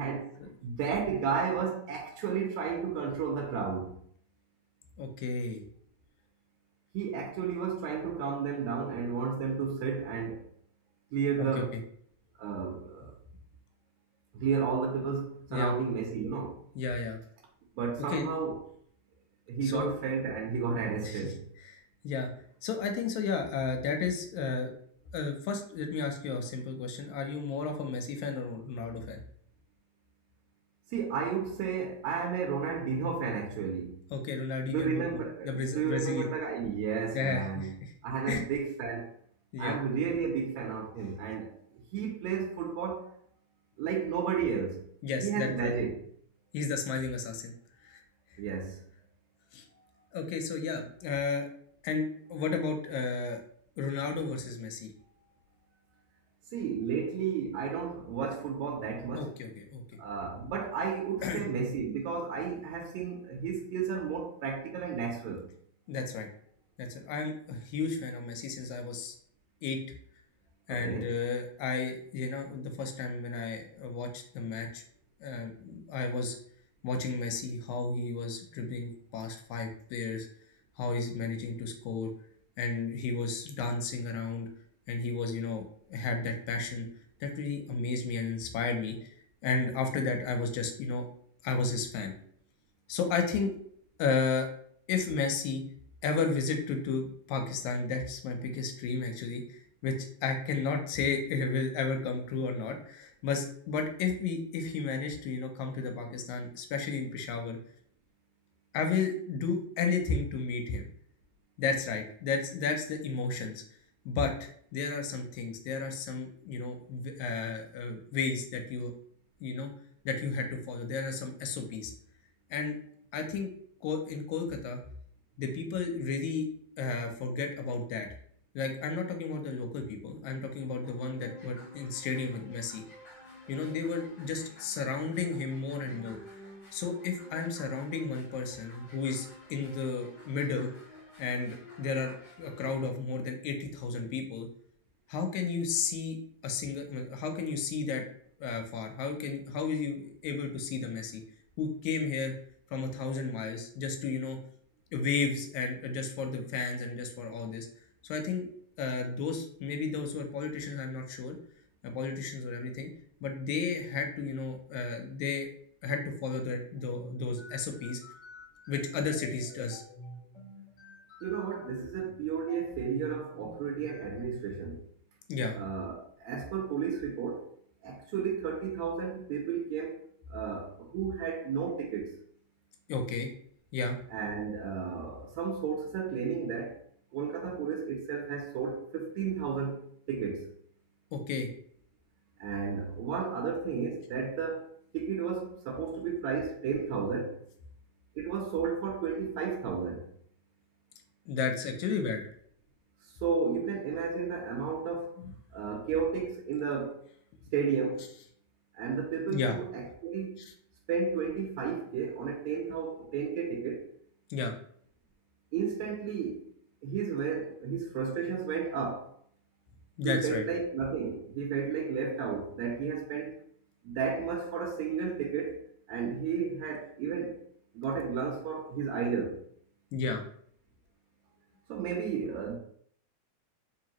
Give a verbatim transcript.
And that guy was actually trying to control the crowd. Okay. He actually was trying to calm them down and wants them to sit and clear Okay, the okay. uh, clear all the people Yeah. surrounding Messi, you know. Yeah, yeah. But Okay. somehow he got So felt and he got arrested. yeah. So I think so. Yeah. Uh, that is. Uh, uh, first, let me ask you a simple question: Are you more of a Messi fan or Ronaldo fan? See, I would say I am a Ronaldinho fan actually. Okay, Do you Ronaldinho, the remember? Do Braz- you remember Brazilian. the guy? Yes, Yeah. man. I am a big fan. I Yeah. am really a big fan of him, and he plays football like nobody else. He Yes, has that true. magic. He's the smiling assassin. Yes. Okay, so yeah. Uh, and what about uh, Ronaldo versus Messi? See, lately I don't watch football that much, Okay, okay, okay. uh, but I would say Messi because I have seen his skills are more practical and natural. That's right. That's it. I'm a huge fan of Messi since I was eight, and Okay. uh, I, you know, the first time when I uh, watched the match, um, I was watching Messi how he was dribbling past five players, how he's managing to score, and he was dancing around, and he was, you know, had that passion that really amazed me and inspired me. And after that, I was just, you know, I was his fan. So I think uh, if Messi ever visit to, to Pakistan, that's my biggest dream actually, which I cannot say it will ever come true or not. But but if we if he managed to you know come to the Pakistan, especially in Peshawar, I will do anything to meet him. That's right. That's that's the emotions. But there are some things. There are some you know w- uh, uh, ways that you you know that you had to follow. There are some S O Ps, and I think Kol- in Kolkata, the people really uh, forget about that. Like I'm not talking about the local people. I'm talking about the one that were in stadium with Messi. You know they were just surrounding him more and more. So if I'm surrounding one person who is in the middle and there are a crowd of more than eighty thousand people, how can you see a single how can you see that uh, far? How can how will you able to see the Messi who came here from a thousand miles just to you know waves and uh, just for the fans and just for all this? So I think uh, those maybe those were politicians, I'm not sure, uh, politicians or everything, but they had to you know uh, they had to follow that tho- those S O Ps which other cities does. You know what? This is a purely a failure of authority and administration. Yeah. Uh, as per police report, actually thirty thousand people came uh, who had no tickets. Okay. Yeah. And uh, some sources are claiming that Kolkata police itself has sold fifteen thousand tickets. Okay. And one other thing is that the ticket was supposed to be priced ten thousand. It was sold for twenty-five thousand. That's actually bad. So you can imagine the amount of uh, chaotics in the stadium and the people who Yeah. would actually spend twenty-five k on a ten thousand ten k ticket. Yeah. Instantly his went, his frustrations went up. He That's felt right. like nothing. He felt like left out. That he has spent that much for a single ticket, and he had even got a glance for his idol. Yeah. So maybe uh,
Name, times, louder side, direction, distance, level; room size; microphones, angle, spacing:
voice 1, 0.0-0.3 0.6-3.9 6.9-10.4 11.1-11.7 12.4-13.1 14.3-16.6 17.7-18.6 19.5-21.4 30.9-34.0 34.7-37.8 38.0-39.1 39.6-41.5 41.9-43.1 43.8-44.9 45.2-46.0 48.4-48.8 49.7-49.8 56.5-59.3 60.0-65.5 70.7-71.1 171.2-174.8 175.5-177.4 177.8-180.0 180.3-182.1 184.1-186.8 187.1-190.5 192.4-194.7 194.9-197.4 198.2-200.1 203.2-205.2 205.5-207.0 207.5-208.1 208.7-210.4 210.9-213.8 215.5-216.4 216.8-219.1 220.0-223.4 223.8-225.6 225.9-227.4 227.7-229.4 231.7-232.6, right 6 dB, 80° right, 1.8 m, -33 dB
voice 2, 5.0-5.6 11.4-11.6 15.5-15.7 16.8-17.2 18.1-18.3 19.6-19.9 21.0-21.3 21.6-21.7 22.0-22.3 22.6-24.7 25.1-29.2 34.1-35.0 35.4-36.3 37.1-37.7 38.3-38.4 39.5-39.8 45.0-45.7 46.5-47.5 47.8-48.0 49.5-49.7 50.1-51.5 51.8-53.4 53.8-54.9 59.1-59.8 61.2-61.4 65.9-66.3 66.8-69.2 69.6-69.8 70.7-74.8 75.2-76.4 76.8-80.3 80.8-82.1 82.6-84.5 84.9-86.9 87.2-89.0 89.4-91.1 91.4-92.1 92.9-93.6 94.0-94.5 94.9-95.6 96.0-107.6 108.7-110.9 111.6-113.6 114.1-118.9 119.4-119.7 120.1-121.9 122.5-122.8 123.1-123.5 123.8-124.8 125.4-126.5 126.8-128.1 128.6-132.8 133.5-136.2 136.7-140.7 141.2-144.5 145.1-146.2 146.4-148.1 148.4-151.2 151.6-152.3 152.7-154.4 154.9-157.7 158.0-158.5 158.8-161.4 161.8-162.9 163.2-165.5 165.8-168.0 168.7-169.8 175.3-175.6 182.9-183.3 183.7-184.0 191.1-191.5 201.3-202.2 205.2-205.3 209.3-209.6 214.3-214.5 220.0-220.5 229.9-230.2, left 4 dB, 80° left, 1.9 m, -33 dB
sound 1, 130.8-142.8, left 1 dB, 40° left, 1.6 m, -51 dB
sound 2, 166.8-174.2, left 1 dB, 65° left, 1.1 m, -49 dB
4.4 x 2.8 x 2.9 m
omnidirectional pair, 3.5 m